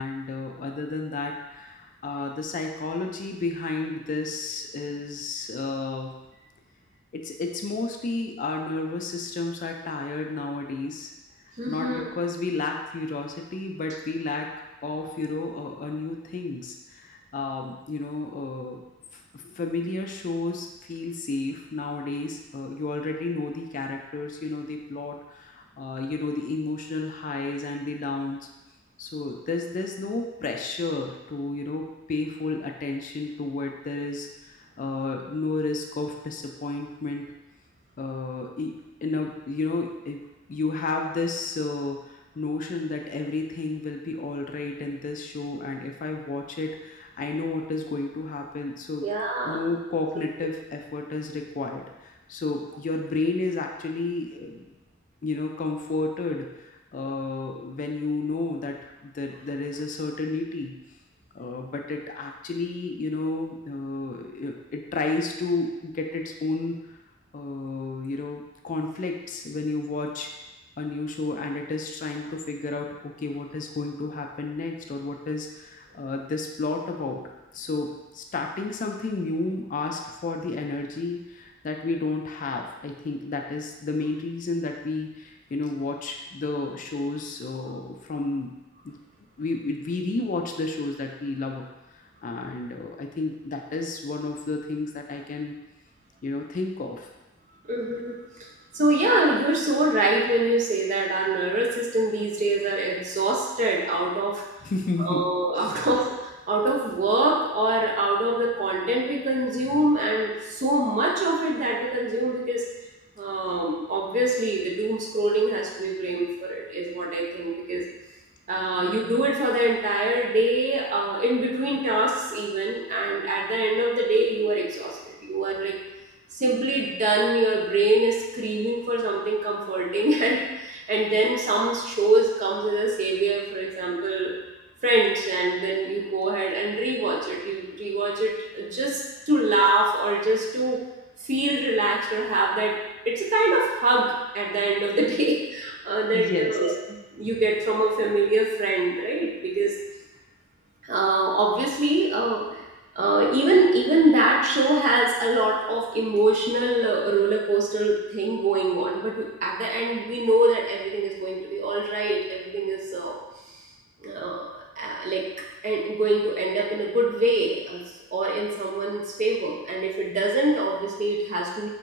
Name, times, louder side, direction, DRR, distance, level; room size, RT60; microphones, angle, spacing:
voice 1, 0.0-6.1 7.1-11.1 11.7-14.5 14.8-18.8 19.3-28.5 29.0-37.2 38.0-40.2 40.5-49.1 49.4-54.7 55.2-60.8 61.3-66.8 67.3-70.3 70.8-77.2 77.5-88.5 88.8-89.0 89.4-91.7 92.2-95.5 96.2-97.1 104.6-105.3 105.6-105.7 146.1-146.5, left 3 dB, 40° left, 3 dB, 0.4 m, -31 dB
voice 2, 11.6-12.1 49.0-49.6 97.7-98.2 98.7-104.4 105.0-112.6 113.2-117.8 118.5-125.8 126.3-134.3 134.8-140.8 141.3-142.8 143.1-146.7 147.1-149.7 150.8-152.5 153.0-163.2 164.0-165.2 165.6-167.8 168.1-171.7, right 2 dB, 40° right, -2 dB, 0.7 m, -24 dB
4.5 x 3.4 x 2.5 m, 1.0 s
head